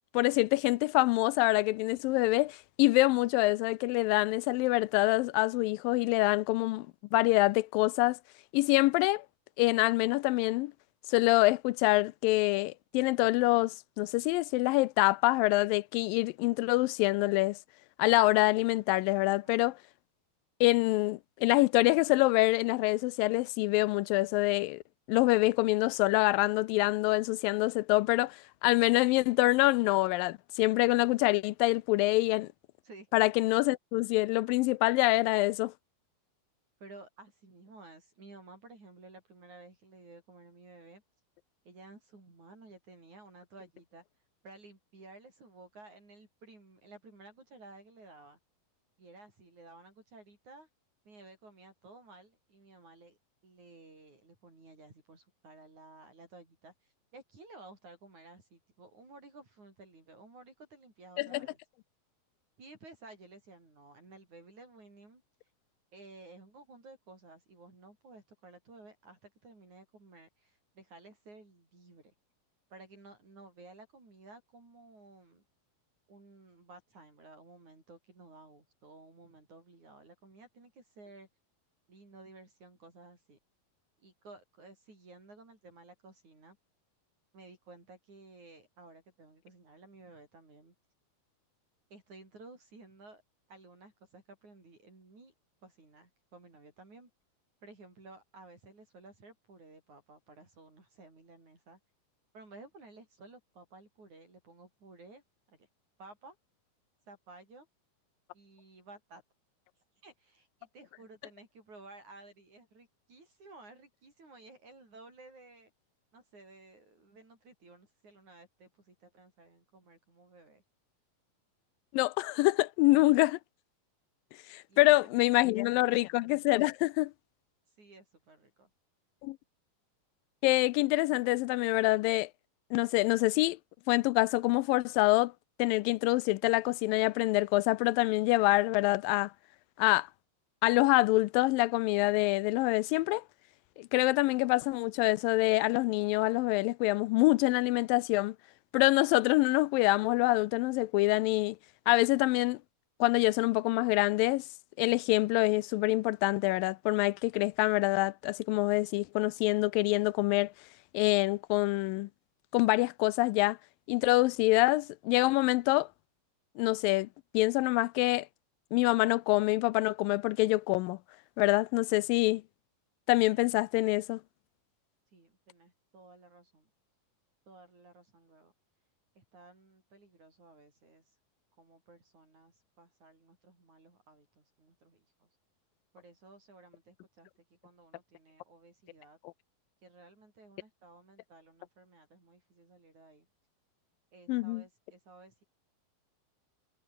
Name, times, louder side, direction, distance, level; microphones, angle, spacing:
voice 1, 0.1-8.2 8.5-9.3 9.6-10.7 11.1-17.6 18.0-19.8 20.6-24.8 25.1-32.5 33.1-35.7 61.2-61.4 121.9-123.4 124.5-127.1 129.2-129.4 130.4-132.3 132.7-133.6 133.9-135.3 135.6-139.3 139.8-140.1 140.6-143.2 143.8-148.4 148.7-151.6 151.9-152.6 153.0-154.4 154.8-160.5 160.9-162.1 162.5-163.6 163.9-165.9 166.6-167.1 167.3-168.3 168.7-171.0 171.4-172.4 173.1-174.2 194.3-194.6, left 21 dB, 80° left, 2.2 m, -26 dB
voice 2, 32.8-33.2 36.8-41.0 41.7-44.0 44.4-48.4 49.0-50.7 51.1-53.2 53.4-61.6 62.6-65.2 65.9-72.1 72.7-75.4 76.1-81.3 81.9-83.4 84.0-86.6 87.3-90.7 91.9-93.2 93.5-95.3 95.6-97.1 97.6-101.8 102.3-105.2 105.5-105.7 106.0-106.4 107.1-107.7 108.3-109.2 110.0-115.7 116.1-120.6 124.7-126.1 127.8-128.7 175.1-176.7 177.5-178.5 179.2-181.0 181.6-185.3 185.9-189.2 189.8-193.3 194.1-195.4, right 3 dB, 55° right, 9.1 m, -55 dB
omnidirectional pair, 4.1 m